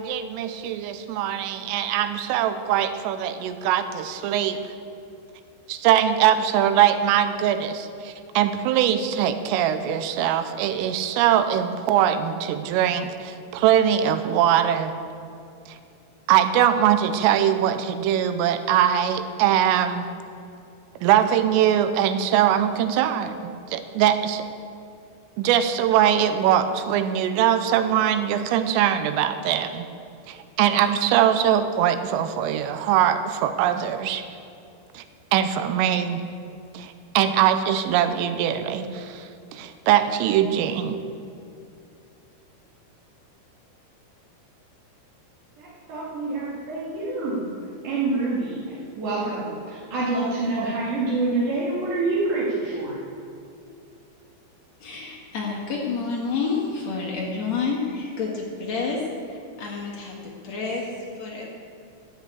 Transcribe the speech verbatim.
I did miss you this morning, and I'm so grateful that you got to sleep. Staying up so late, my goodness. And please take care of yourself. It is so important to drink plenty of water. I don't want to tell you what to do, but I am loving you, and so I'm concerned. That's just the way it works. When you love someone, you're concerned about them. And I'm so, so grateful for your heart for others and for me. And I just love you dearly. Back to you, Jean. Next up, we have thank you. And Bruce, welcome. I'd love to know how you're doing today and what are you grateful for? Uh, good morning for everyone. God bless and happy praise for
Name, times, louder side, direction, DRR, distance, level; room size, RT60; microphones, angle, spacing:
voice 1, 0.0-4.6 5.7-14.9 15.7-15.8 16.3-20.1 21.0-24.4 25.4-29.9 30.3-34.2 34.9-35.0 35.3-36.2 36.7-41.0, right 10 dB, 85° right, 9 dB, 3.2 m, -22 dB
voice 2, 45.6-47.5 47.8-53.0, right 2 dB, 50° right, -9 dB, 3.0 m, -27 dB
voice 3, 54.8-59.0 59.3-60.1 60.4-61.5, left 4 dB, 70° left, -2 dB, 1.6 m, -29 dB
13.0 x 7.9 x 8.4 m, 2.6 s
omnidirectional pair, 6.0 m